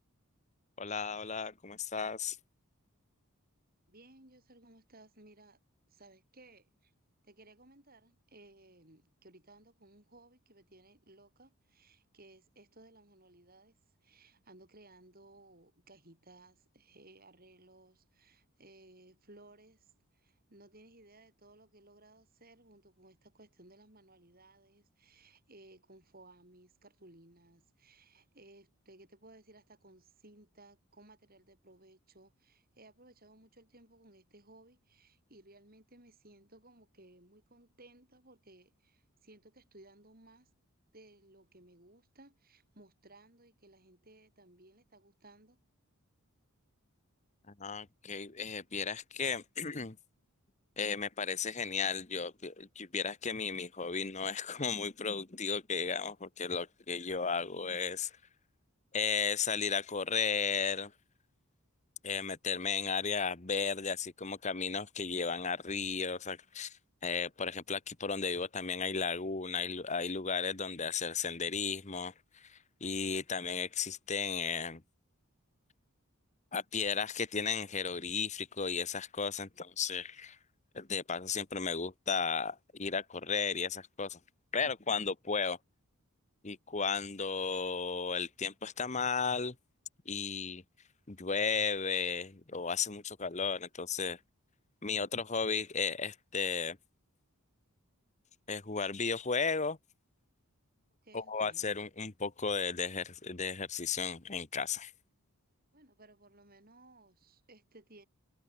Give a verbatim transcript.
Hola, hola, ¿cómo estás? Bien, yo sé cómo estás. Mira, ¿sabes qué? Te quería comentar eh, que ahorita ando con un hobby que me tiene loca, que es esto de las manualidades. Ando creando cajitas, eh, arreglos, eh, flores. No tienes idea de todo lo que he logrado hacer junto con esta cuestión de las manualidades, eh, con foamis, cartulinas, este, ¿qué te puedo decir? Hasta con cinta, con material de provecho. He aprovechado mucho el tiempo con este hobby y realmente me siento como que muy contenta porque siento que estoy dando más de lo que me gusta, mostrando y que la gente también le está gustando. Ah, ok, eh, vieras que eh, me parece genial. Yo, yo- vieras que mi, mi hobby no es como muy productivo que digamos, porque lo que yo hago es eh, salir a correr, eh, meterme en áreas verdes, así como caminos que llevan a ríos. a- eh, por ejemplo, aquí por donde vivo también hay laguna, hay, lu- hay lugares donde hacer senderismo y también existen eh, a piedras que tienen jeroglífico y esas cosas. Entonces, de paso siempre me gusta ir a correr y esas cosas, pero cuando puedo y cuando el tiempo está mal y llueve o hace mucho calor. Entonces mi otro hobby eh, este es jugar videojuegos Ok, ok. o hacer un, un poco de, de, ejer- de ejercicio en en casa. Bueno, pero por lo menos este tiene.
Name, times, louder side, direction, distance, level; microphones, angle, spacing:
voice 1, 0.8-2.4 47.5-50.0 50.8-58.1 58.9-60.9 62.0-66.8 67.0-74.8 76.5-80.4 80.7-84.2 84.5-85.6 86.4-89.5 90.1-90.6 91.1-94.2 94.8-96.8 98.5-99.8 101.1-104.9, left 5 dB, 30° left, 1.1 m, -34 dB
voice 2, 3.9-5.6 5.9-6.9 7.2-40.5 40.9-45.6 101.0-101.7 105.7-108.1, right 2 dB, 40° right, 7.5 m, -59 dB
head